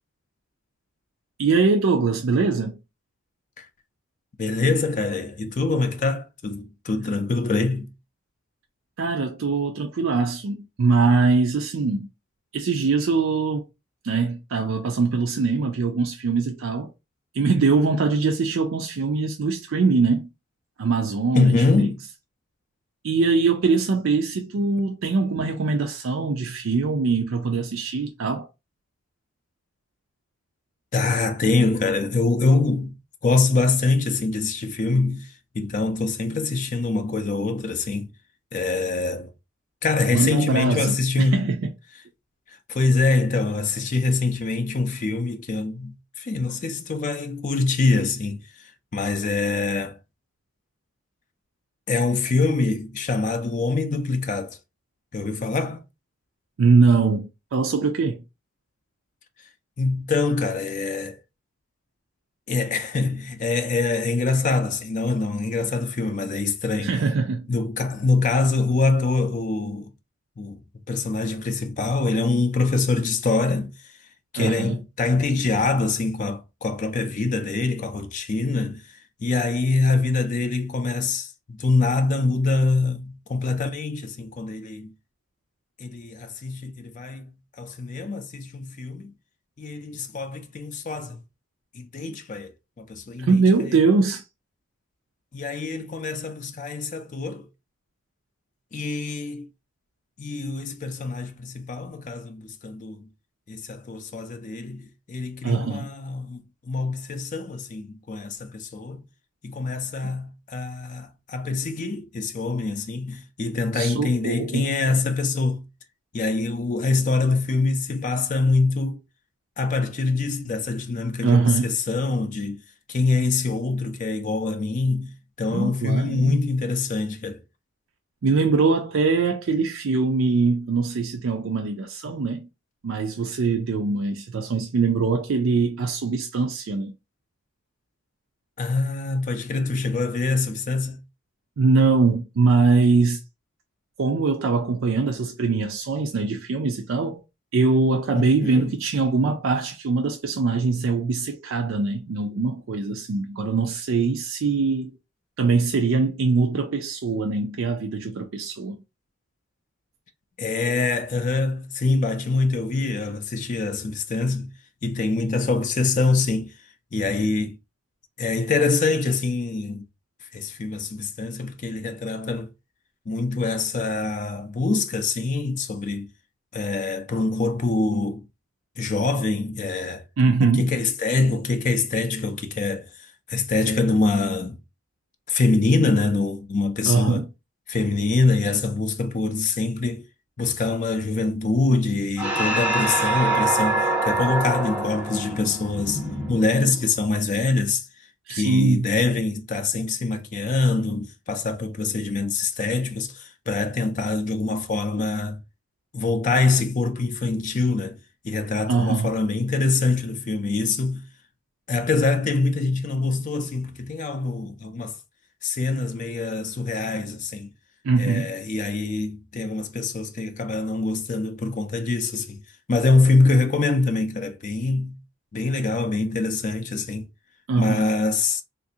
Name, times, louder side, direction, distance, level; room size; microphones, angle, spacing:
voice 1, 1.4-2.8 9.0-12.1 12.5-13.6 14.0-16.9 17.3-20.3 20.8-21.5 23.0-28.5 40.1-41.7 56.6-57.3 57.5-58.2 66.8-67.5 74.4-74.8 93.3-94.2 105.4-105.9 113.7-114.6 121.2-121.7 125.5-126.4 128.2-132.5 132.8-136.9 141.6-143.2 144.0-147.2 147.5-155.0 155.4-158.8 180.2-180.7 186.9-187.2 198.3-198.9 208.7-209.1 217.8-218.3 227.5-227.9, right 4 dB, 85° right, 0.5 m, -22 dB
voice 2, 4.4-7.9 21.3-22.0 30.9-33.0 33.2-38.1 38.5-39.3 39.8-41.5 42.7-50.0 51.9-54.6 55.1-55.8 59.8-61.2 62.5-66.9 67.5-69.9 70.4-70.6 70.9-73.9 74.3-84.9 85.8-89.1 89.6-91.2 91.7-93.8 95.3-97.5 98.7-99.5 100.2-103.1 103.5-109.0 109.4-115.6 116.1-119.0 119.6-122.6 122.9-125.1 125.4-127.4 138.6-141.0 148.1-148.7 160.4-164.5 164.8-166.5 166.9-167.6 168.2-169.8 170.2-172.5 173.1-176.1 176.5-178.2 178.8-180.0 180.4-184.6 185.3-187.2 187.7-190.0 190.4-196.0 196.3-197.9 198.3-205.4 205.9-208.0 208.2-211.0 211.7-215.0 215.4-217.5 218.0-222.4 222.7-225.0 225.3-227.1 227.6-228.4, left 3 dB, 40° left, 0.4 m, -24 dB
sound 1, 192.2-197.0, right 2 dB, 5° right, 0.7 m, -25 dB
3.3 x 2.5 x 2.7 m
head